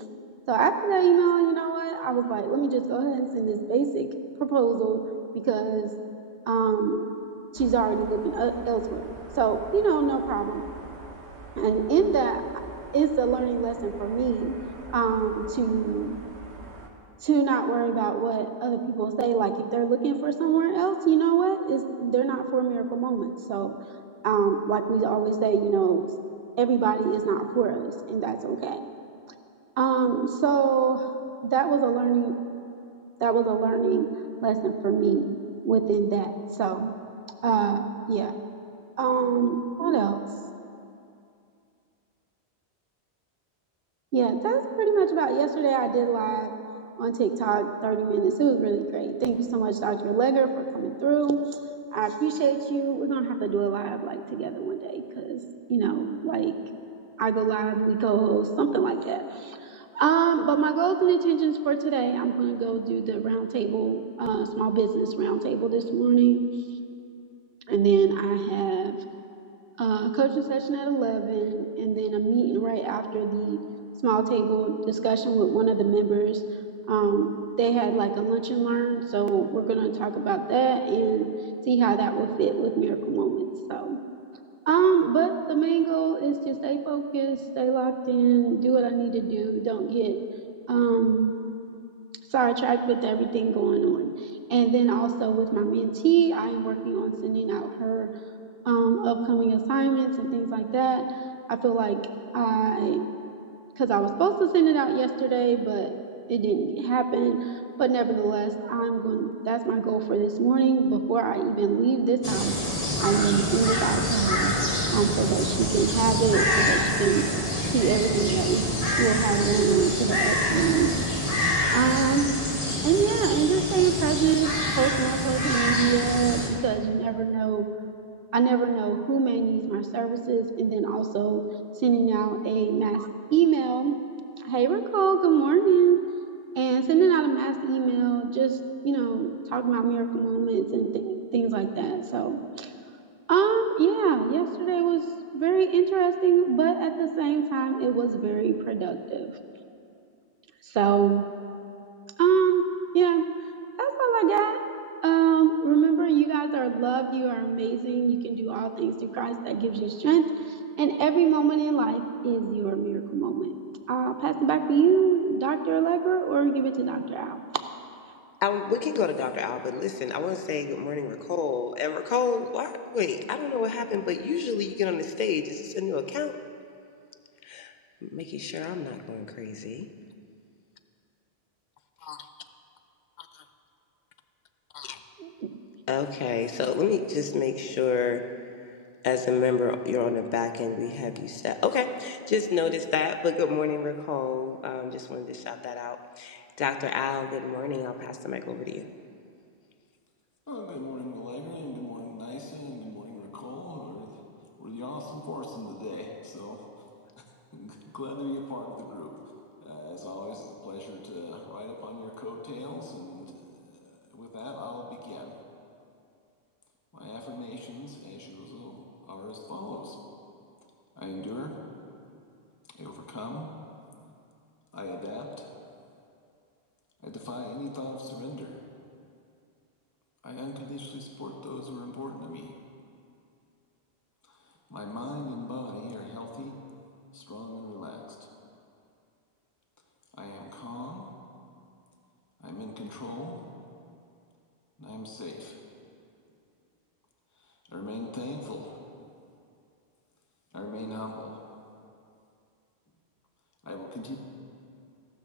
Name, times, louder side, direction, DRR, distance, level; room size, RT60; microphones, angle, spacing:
voice 1, 0.5-4.1 4.4-5.0 5.3-5.9 6.5-7.1 7.5-10.6 11.6-12.4 12.9-14.6 14.9-16.2 17.2-23.7 24.2-26.1 26.6-28.9 29.8-31.1 31.4-32.4 33.2-34.1 34.4-35.3 35.6-36.3 36.6-36.9 37.4-38.4 39.0-40.2 44.1-46.5 47.0-51.4 51.9-55.4 55.7-56.5 57.2-66.4 67.7-69.0 69.8-73.6 74.0-76.4 76.9-77.3 77.6-81.3 81.7-84.0 84.7-90.2 90.7-91.4 92.3-98.1 98.7-101.1 101.5-102.0 102.3-103.0 103.8-106.0 106.3-112.7 113.0-114.5 114.9-117.3 117.7-118.6 119.0-120.9 121.7-122.3 122.8-124.5 124.8-127.7 128.3-131.4 131.8-133.9 134.4-136.0 136.6-138.6 138.8-142.7 143.3-145.0 145.3-149.3 150.7-151.2 152.2-152.6 152.9-153.2 153.8-154.6 155.0-160.2 160.8-163.5 163.9-167.4 185.2-185.5, right 7 dB, 60° right, 9 dB, 0.8 m, -24 dB
sound 1, 7.5-16.9, right 2 dB, 75° right, 1.4 m, -44 dB
sound 2, 112.2-126.5, left 1 dB, 35° left, 1.4 m, -27 dB
voice 2, 168.4-176.4 177.4-177.7 178.0-179.9 182.1-182.2 184.7-185.0 185.9-188.2 189.0-198.9, left 6 dB, 50° left, 9 dB, 0.6 m, -29 dB
voice 3, 200.5-204.2 204.6-206.8 207.2-207.3 207.5-209.1 209.6-215.4 216.9-220.0 221.0-221.6 222.8-223.5 224.7-225.5 227.0-228.6 230.2-232.6 234.2-236.6 237.1-238.3 240.1-241.1 242.4-243.4 244.8-245.6 247.4-248.8 250.5-251.5 253.6-254.2, left 2 dB, 15° left, 2 dB, 0.9 m, -39 dB
14.5 x 12.5 x 3.6 m, 2.5 s
omnidirectional pair, 1.1 m